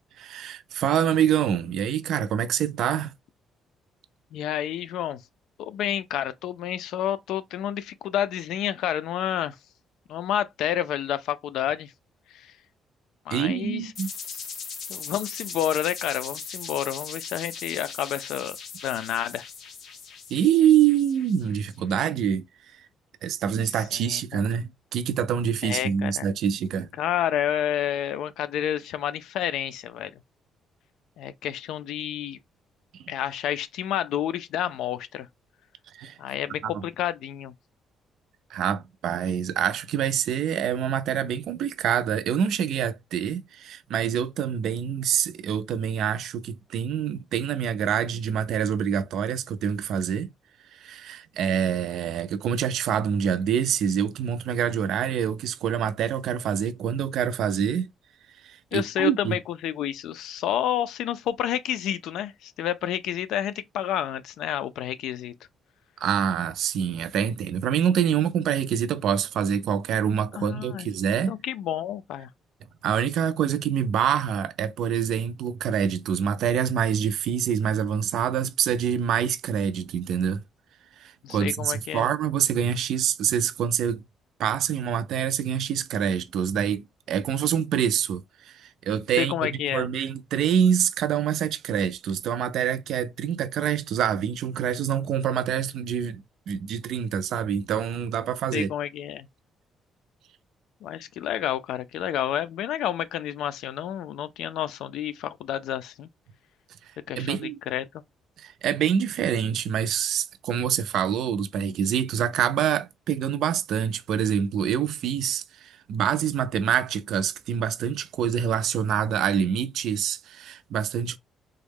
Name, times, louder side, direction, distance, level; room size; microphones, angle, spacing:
voice 1, 0.2-3.1 13.3-14.1 20.3-22.4 23.2-26.9 35.9-36.2 36.7-36.8 38.5-50.3 50.7-57.9 58.4-59.4 66.0-71.4 72.8-80.4 81.0-84.0 84.4-86.8 87.1-98.7 107.2-107.6 108.4-121.2, right 8 dB, 65° right, 0.4 m, -26 dB
voice 2, 4.3-5.2 5.6-9.6 10.1-11.9 12.3-12.5 13.3-13.9 14.3-14.5 14.9-18.6 18.8-19.4 23.8-24.4 25.6-26.3 27.0-30.1 31.2-32.4 33.1-35.3 36.2-37.5 58.7-65.3 70.3-70.9 71.3-72.3 81.2-82.1 89.2-89.9 98.5-99.3 100.8-106.1 107.1-107.8, left 10 dB, 80° left, 0.4 m, -29 dB
sound 1, 13.9-21.7, left 5 dB, 55° left, 0.8 m, -39 dB
3.5 x 2.1 x 3.4 m
cardioid pair, 170°, 0 cm